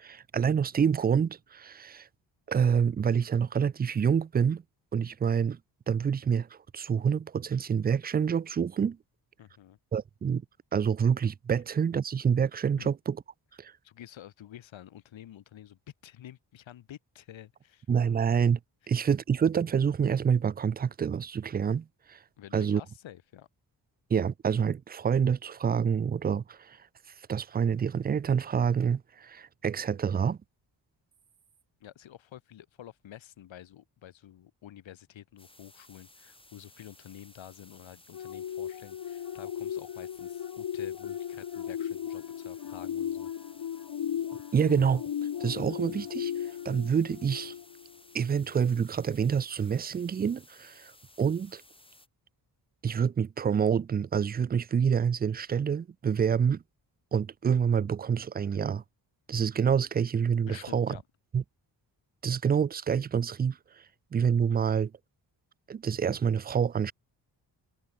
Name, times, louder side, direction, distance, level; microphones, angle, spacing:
voice 1, 0.0-2.1 2.5-4.6 4.9-5.6 5.9-9.0 9.9-10.4 10.7-13.2 13.6-13.7 17.9-18.6 18.9-22.2 22.5-22.8 24.1-26.8 27.3-30.4 44.5-45.0 45.4-46.3 46.6-47.5 48.1-50.9 51.2-51.6 52.8-56.6 57.1-58.8 59.3-61.0 61.3-61.4 62.2-63.6 64.1-64.9 65.7-66.9, right 7 dB, 25° right, 0.3 m, -27 dB
voice 2, 9.4-9.8 12.8-12.9 13.8-17.9 22.4-23.5 31.8-43.3 60.5-61.0, left 11 dB, 85° left, 3.4 m, -49 dB
sound 1, 35.4-52.1, left 1 dB, 10° left, 4.2 m, -57 dB
sound 2, 38.1-48.0 48.5-48.7, left 9 dB, 55° left, 1.3 m, -36 dB
cardioid pair, 65°, 45 cm